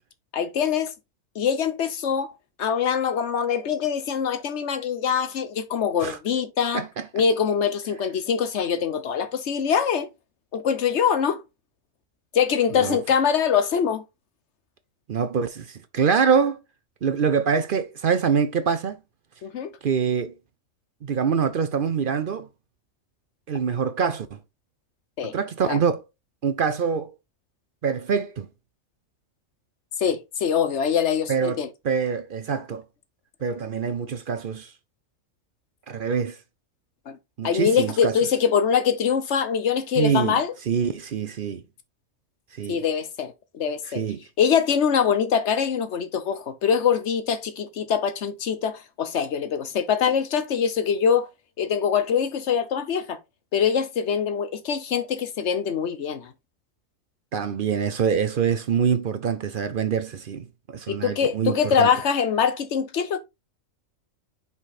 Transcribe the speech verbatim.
Ahí tienes. Y ella empezó hablando como de pito y diciendo, este es mi maquillaje, y es como gordita, mide como un metro cincuenta y cinco, o sea, yo tengo todas las posibilidades, encuentro yo, ¿no? Si hay que pintarse en No, cámara, lo hacemos. no, pues sí, claro. Lo, lo que pasa es que, ¿sabes también qué pasa? Ujú. Que, digamos, nosotros estamos mirando el mejor caso. Sí, Nosotros aquí estamos claro. dando un caso perfecto, Sí, sí, obvio, a ella le ha ido súper pero, bien. pero, exacto, pero también hay muchos casos al revés, Bueno, hay miles muchísimos que tú dices que casos. por una que triunfa, millones que les va mal. Sí, sí, sí, sí, Sí, sí, debe ser, debe ser. sí. Ella tiene una bonita cara y unos bonitos ojos, pero es gordita, chiquitita, pachonchita. O sea, yo le pego seis patadas al traste y eso que yo eh, tengo cuatro hijos y soy harto más vieja. Pero ella se vende muy... Es que hay gente que se vende muy bien, ¿ah? También eso, eso es muy importante, saber venderse, sí, es Y una- tú algo que, muy tú que importante. trabajas en marketing, ¿qué es lo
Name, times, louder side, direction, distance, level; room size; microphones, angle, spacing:
voice 1, 0.3-0.9 1.3-2.3 2.6-6.8 7.1-10.1 10.5-11.4 12.3-14.0 19.4-19.7 25.2-25.3 25.7-25.8 30.0-31.7 37.1-37.2 37.4-40.5 42.7-44.0 44.4-51.3 51.6-53.2 53.5-56.3 60.9-63.2, left 7 dB, 60° left, 1.2 m, -23 dB
voice 2, 6.7-7.1 12.7-13.0 15.1-16.6 17.0-19.0 19.8-20.3 21.0-22.5 23.5-24.4 25.3-26.0 26.4-27.1 27.8-28.5 31.3-32.8 33.4-34.7 35.9-36.4 37.4-38.1 40.0-41.6 42.5-42.8 43.9-44.2 57.3-61.9, right 6 dB, 55° right, 0.6 m, -25 dB
5.4 x 5.1 x 4.1 m
omnidirectional pair, 1.4 m